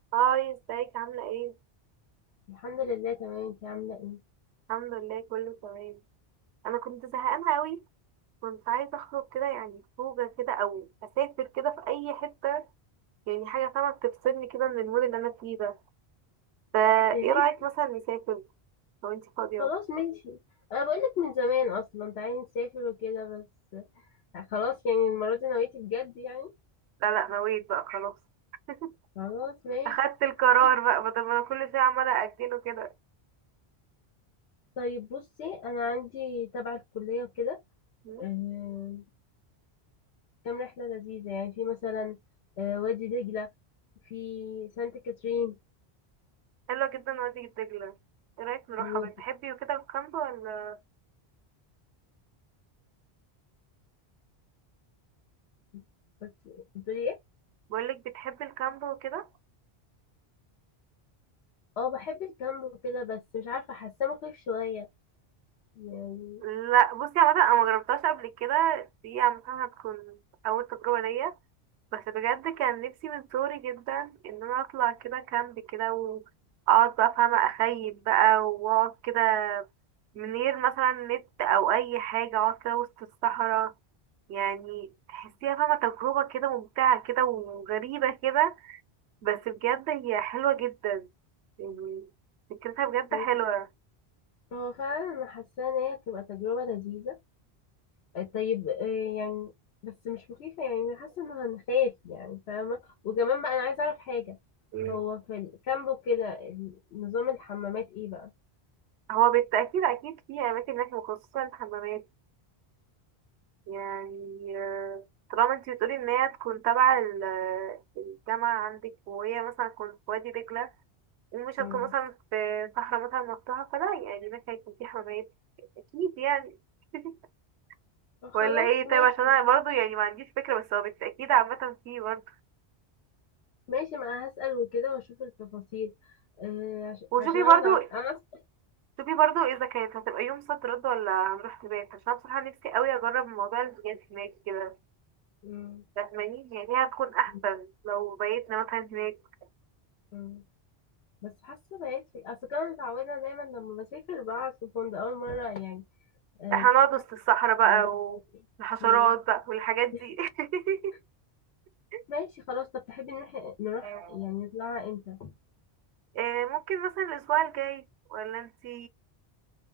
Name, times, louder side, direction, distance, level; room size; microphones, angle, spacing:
voice 1, 0.1-1.5 4.7-6.0 6.6-7.8 8.4-10.9 11.2-12.6 13.3-15.8 16.7-18.4 19.0-19.7 27.0-28.1 28.7-28.9 29.9-32.9 38.0-38.3 46.7-47.9 48.4-50.8 57.7-59.3 66.4-70.2 70.4-71.3 71.9-76.2 76.7-79.6 80.1-83.7 84.3-88.8 89.2-91.1 91.6-92.1 92.5-93.7 104.7-105.0 109.1-112.0 113.7-115.0 115.3-120.7 121.3-125.3 125.9-126.5 126.9-127.1 128.3-132.2 137.1-137.9 139.0-144.7 146.0-149.2 156.5-158.2 158.6-161.0 161.9-162.0 163.8-164.2 166.2-167.8 168.1-168.9, right 11 dB, 85° right, 0.8 m, -28 dB
voice 2, 2.5-4.2 17.1-17.4 19.6-20.4 20.7-23.4 23.7-24.1 24.3-26.5 29.2-30.0 30.6-30.7 34.8-37.6 38.2-39.0 40.4-42.2 42.6-43.5 44.0-45.5 48.8-49.1 55.7-55.8 56.2-57.2 61.8-64.9 65.8-66.4 93.1-93.3 94.5-97.2 98.1-99.5 99.8-104.4 104.9-108.3 121.6-121.9 128.2-129.1 133.7-138.4 145.4-145.8 150.1-150.4 151.2-155.8 156.4-156.7 157.6-157.8 158.8-159.1 159.9-160.0 162.1-165.3, left 6 dB, 80° left, 1.0 m, -33 dB
2.4 x 2.2 x 3.2 m
omnidirectional pair, 1.1 m